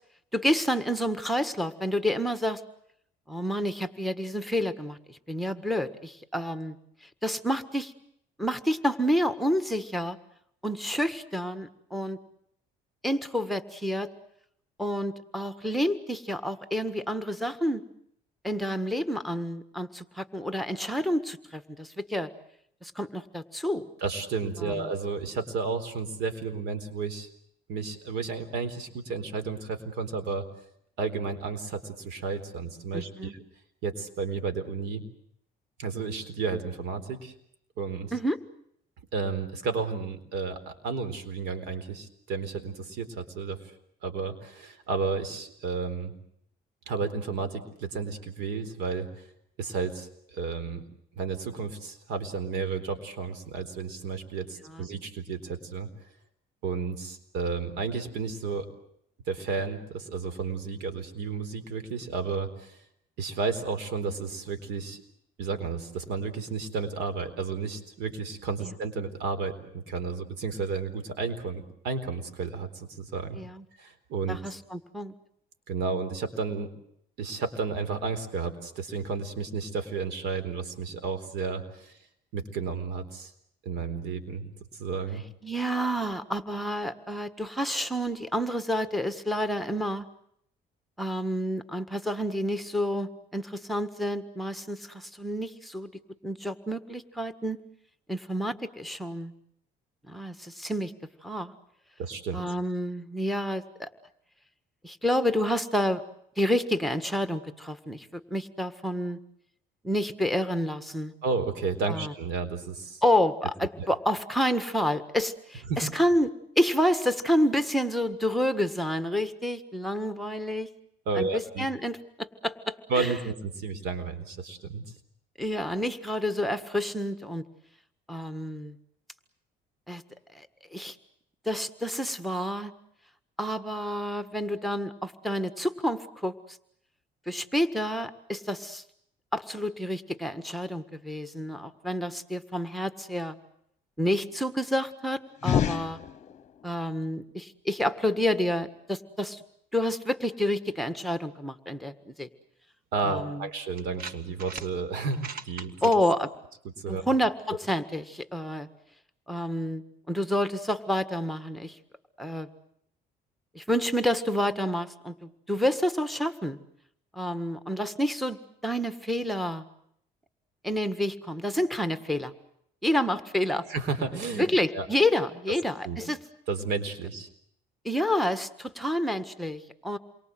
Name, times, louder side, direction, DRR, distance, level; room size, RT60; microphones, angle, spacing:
voice 1, 0.3-2.6 3.3-6.8 7.2-7.9 8.4-10.2 10.6-12.2 13.0-14.1 14.8-17.8 18.4-22.3 22.8-23.9 24.6-24.9 32.9-33.3 38.1-38.4 54.7-54.9 68.6-68.7 73.3-73.6 74.3-75.1 85.4-90.0 91.0-95.9 96.2-97.6 98.1-99.3 100.1-100.9 101.2-101.5 102.3-103.9 104.8-106.0 106.4-109.2 109.8-111.1 111.9-112.1 113.0-120.7 121.1-123.1 125.4-127.4 128.1-128.7 129.9-130.0 130.3-130.5 130.7-131.0 131.4-132.7 133.4-136.3 137.3-138.8 139.3-143.4 144.0-146.0 146.6-149.4 149.7-152.3 153.1-153.4 155.8-156.3 156.9-158.7 159.3-161.8 162.2-162.5 163.5-166.6 167.1-168.4 168.6-169.6 170.6-172.3 172.8-173.7 174.4-176.2 177.8-180.0, equal, ahead, 9 dB, 1.7 m, -29 dB
voice 2, 24.0-27.3 27.7-30.4 31.0-33.4 33.8-35.0 35.8-37.3 37.8-38.1 39.1-43.6 44.0-46.1 46.9-49.1 49.6-50.8 51.2-55.9 56.6-58.7 59.3-62.8 63.2-65.0 65.4-73.4 73.8-74.4 75.7-76.7 77.2-81.9 82.3-83.3 83.6-85.2 102.0-102.4 111.2-113.0 115.7-115.8 121.1-121.7 122.9-124.8 152.9-155.9 156.8-157.0 173.7-174.5 174.7-174.9 175.8-176.0 176.5-177.3, right 4 dB, 85° right, 10 dB, 4.1 m, -32 dB
sound 1, 145.3-146.7, left 9 dB, 45° left, 1.0 m, -28 dB
sound 2, 153.0-153.1 153.8-154.7 155.1-156.0, right 5 dB, 60° right, 1.9 m, -39 dB
28.5 x 23.5 x 7.8 m, 0.72 s
cardioid pair, 110°, 17 cm